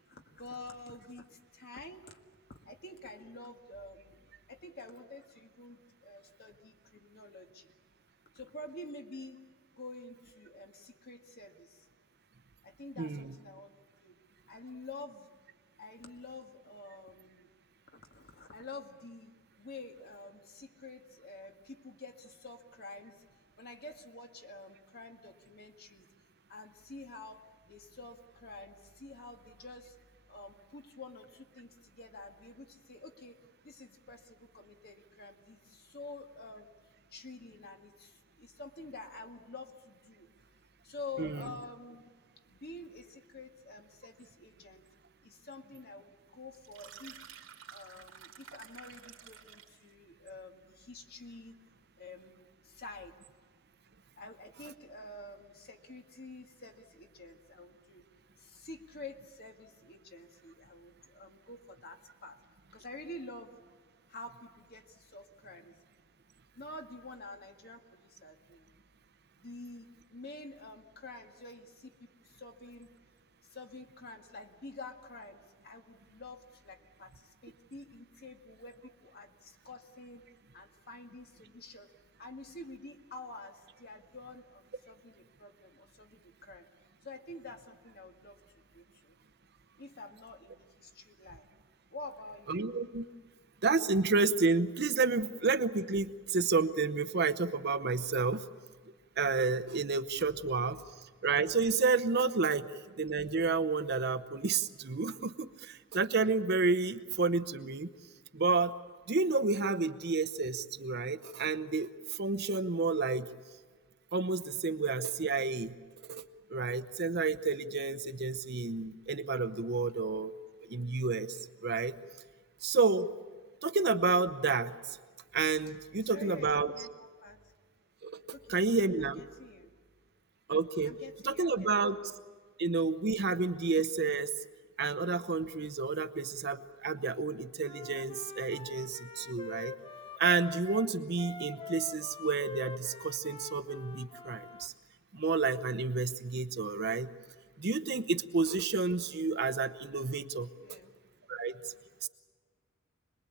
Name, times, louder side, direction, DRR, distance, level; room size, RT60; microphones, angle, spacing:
voice 1, 0.1-2.2 2.5-7.7 8.3-9.5 9.7-11.9 12.6-13.7 14.0-14.2 14.5-15.3 15.8-17.5 17.9-23.2 23.6-26.1 26.5-30.0 30.3-36.7 37.1-40.3 40.8-42.1 42.5-44.8 45.2-47.3 47.7-51.6 52.0-53.2 54.2-58.1 58.4-62.4 62.7-63.6 64.1-65.8 66.5-68.7 69.3-72.9 73.4-80.2 80.5-81.9 82.2-86.7 87.0-89.2 89.8-91.5 91.9-92.7 100.8-100.9 126.0-127.5 128.3-128.6 129.0-129.7 130.8-132.0 150.6-150.9, left 2 dB, 50° left, 5 dB, 1.9 m, -49 dB
voice 2, 13.0-13.3 41.2-41.5 92.5-93.0 93.6-98.4 99.2-100.8 101.2-102.7 103.0-107.9 108.3-108.8 109.1-113.3 114.1-115.7 116.1-116.2 116.5-120.3 120.7-121.9 122.6-123.1 123.6-124.7 125.3-126.9 128.0-128.2 128.5-129.2 130.5-130.9 131.2-132.0 132.6-134.3 134.8-139.7 140.2-144.7 145.1-147.1 147.6-150.8 151.3-151.5 152.0-152.1, right 4 dB, 55° right, 11 dB, 0.8 m, -30 dB
sound 1, 46.5-49.8, right 7 dB, 75° right, 2.5 m, -51 dB
Wind instrument woodwind instrument, 137.6-144.7, left 4 dB, 25° left, 1.0 m, -45 dB
26.0 x 21.0 x 8.6 m, 1.5 s
head